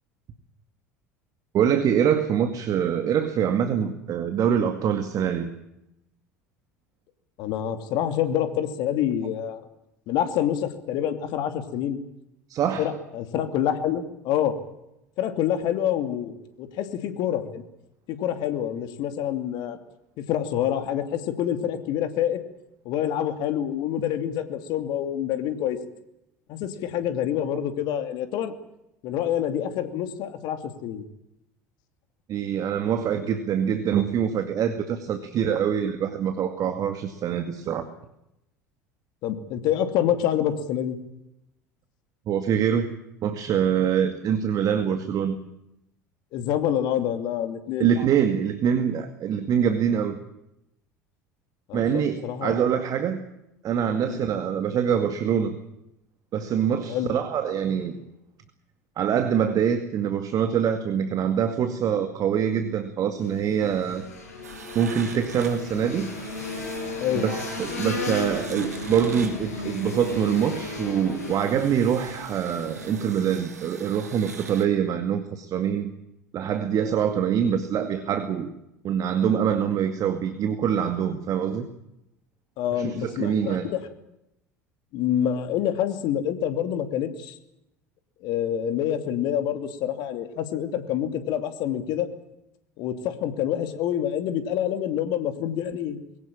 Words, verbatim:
بقول لك ايه إيه رايك في ماتش ايه رايك في عامه دوري الابطال السنه دي؟ انا بصراحه شايف دوري ابطال السنه دي آه، من احسن نسخ تقريبا اخر 10 سنين. صح. فرق الفرق كلها حلوه، اه الفرق كلها حلوه و... وتحس فيه كوره يعني، في كوره حلوه، مش مثلا آه، في فرق صغيره او حاجه، تحس كل الفرق الكبيره فائت وبقوا يلعبوا حلو، والمدربين ذات نفسهم بقوا مدربين كويسين. حاسس في حاجه غريبه برضو كده يعني، يعتبر من رايي انا دي اخر نسخه اخر 10 سنين. دي انا موافقك جدا جدا، وفي مفاجآت بتحصل كتيره قوي الواحد ما توقعهاش السنه دي الصراحه. طب انت ايه اكتر ماتش عجبك السنه دي؟ هو في غيره؟ ماتش آه، انتر ميلان وبرشلونه. الذهاب ولا العوده ولا الاثنين؟ الاثنين الاثنين الاثنين جامدين قوي. انا مع شايف اني عايز اقول لك بصراحه. حاجه، انا عن نفسي انا انا بشجع برشلونه، بس الماتش حلو. صراحه يعني على قد ما اتضايقت ان برشلونه طلعت وان كان عندها فرصه قويه جدا خلاص ان هي ممكن تكسبها السنه دي، ايوه. بس بس آه، برضو اتبسطت من الماتش و- وعجبني روح آه، انتر ميلان. روحهم القتالية مع انهم خسرانين لحد الدقيقة سبعة وثمانين، بس لا بيحاربوا، وان عندهم امل ان هم يكسبوا، بيجيبوا كل اللي عندهم. فاهم قصدي؟ مش آه بس مع مستسلمين ان يعني. مع اني حاسس ان الانتر برضو ما كانتش آه مية في المية برضو الصراحه، يعني حاسس ان الانتر كان ممكن تلعب احسن من كده، ودفاعهم كان وحش قوي، مع ان بيتقال عليهم ان هم المفروض يعني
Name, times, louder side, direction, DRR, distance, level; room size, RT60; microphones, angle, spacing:
voice 1, 1.5-5.5 12.5-12.9 32.3-37.8 42.3-42.9 43.2-45.4 47.8-50.2 51.7-53.2 53.6-55.6 56.3-58.0 59.0-64.0 64.7-66.1 67.1-75.9 76.3-78.5 78.8-81.7 82.7-83.7, right 8 dB, 45° right, 8 dB, 2.2 m, -24 dB
voice 2, 7.4-9.7 10.1-12.0 12.8-14.6 15.2-17.6 18.1-19.8 20.2-22.4 22.8-25.8 26.5-28.5 29.0-31.0 39.2-41.0 46.3-47.9 51.7-52.5 54.0-54.3 56.9-57.1 67.0-67.2 82.6-83.8 84.9-87.4 88.2-92.1 92.8-96.0, left 10 dB, 55° left, 9 dB, 2.7 m, -27 dB
sound 1, 63.2-73.0, left 3 dB, 80° left, 7.6 m, -35 dB
sound 2, 64.4-74.7, right 5 dB, 85° right, 2.8 m, -44 dB
22.0 x 17.5 x 8.8 m, 0.84 s
hypercardioid pair, 70°, 8 cm